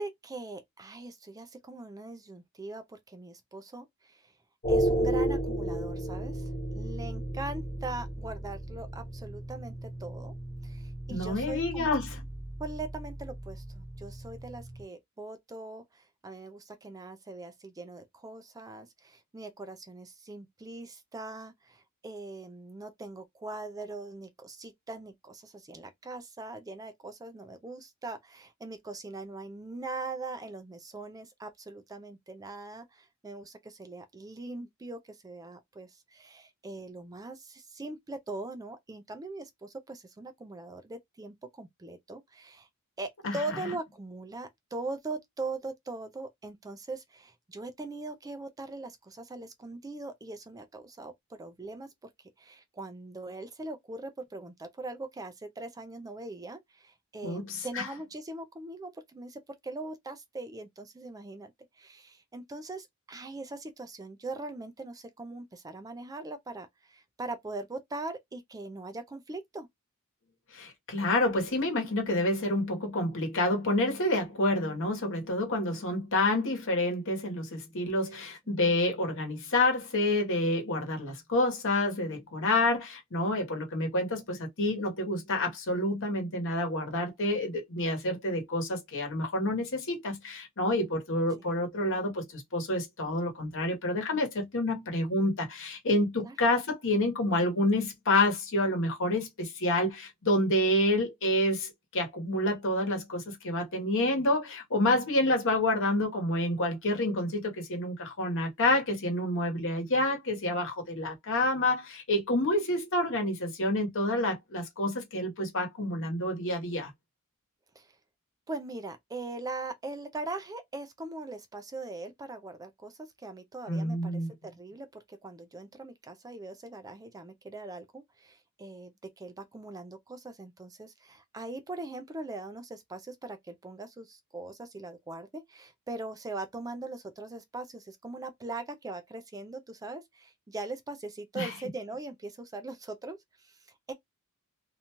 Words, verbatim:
Fíjate que, ay, estoy así como en una disyuntiva porque mi esposo es un gran acumulador, ¿sabes? Le encanta guardarlo absolutamente todo y No yo me soy digas. completamente lo opuesto. Yo soy de las que voto, a mí me gusta que nada se vea así lleno de cosas, mi decoración es simplista, eh, no tengo cuadros, ni cositas, ni cosas así en la casa, llena de cosas, no me gusta. En mi cocina no hay nada, en los mesones absolutamente nada. Me gusta que se lea limpio, que se vea pues eh, lo más simple todo, ¿no? Y en cambio mi esposo pues es un acumulador de tiempo completo, eh, todo lo Ajá. acumula, todo, todo, todo. Entonces, yo he tenido que botarle las cosas al escondido y eso me ha causado problemas porque cuando él se le ocurre por preguntar por algo que hace tres años no veía, eh, Ups. se enoja muchísimo conmigo porque me dice: "¿Por qué lo botaste?". Y entonces imagínate. Entonces, ay, esa situación, yo realmente no sé cómo empezar a manejarla para para poder votar y que no haya conflicto. Claro, pues sí, me imagino que debe ser un poco complicado ponerse de acuerdo, ¿no? Sobre todo cuando son tan diferentes en los estilos de organizarse, de guardar las cosas, de decorar, ¿no? Eh, por lo que me cuentas, pues a ti no te gusta absolutamente nada guardarte de- ni hacerte de cosas que a lo mejor no necesitas, ¿no? Y por tu- Sí, por otro lado, pues tu esposo es todo lo contrario. Pero déjame hacerte una pregunta. ¿En tu claro. casa tienen como algún espacio, a lo mejor especial, donde él es que acumula todas las cosas que va teniendo, o más bien las va guardando como en cualquier rinconcito, que si en un cajón acá, que si en un mueble allá, que si abajo de la cama? Eh, ¿cómo es esta organización en todas la las cosas que él, pues, va acumulando día a día? Pues mira, eh, la el garaje es como el espacio de él para guardar cosas que a mí todavía me parece Mm, terrible, porque cuando yo entro a mi casa y veo ese garaje ya me quiere dar algo, eh, de que él va acumulando cosas. Entonces, ahí, por ejemplo, le da unos espacios para que él ponga sus cosas y las guarde, pero se va tomando los otros espacios. Es como una plaga que va creciendo, ¿tú sabes? Ya el espaciecito él se llenó y empieza a usar los otros.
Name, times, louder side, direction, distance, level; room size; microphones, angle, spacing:
voice 1, 0.0-4.3 4.7-6.5 6.7-10.3 10.6-11.9 12.6-42.7 43.0-52.1 52.4-61.5 61.8-69.7 96.2-96.4 117.8-117.9 118.5-128.9 129.2-143.9, right 2 dB, 15° right, 0.3 m, -41 dB
sound 1, 4.6-14.8, right 1 dB, 40° left, 1.2 m, -34 dB
voice 2, 11.1-12.2 43.2-43.4 57.2-57.9 70.5-116.9 123.7-124.3 141.4-141.5, left 1 dB, 60° left, 1.1 m, -28 dB
2.6 x 2.3 x 2.8 m
head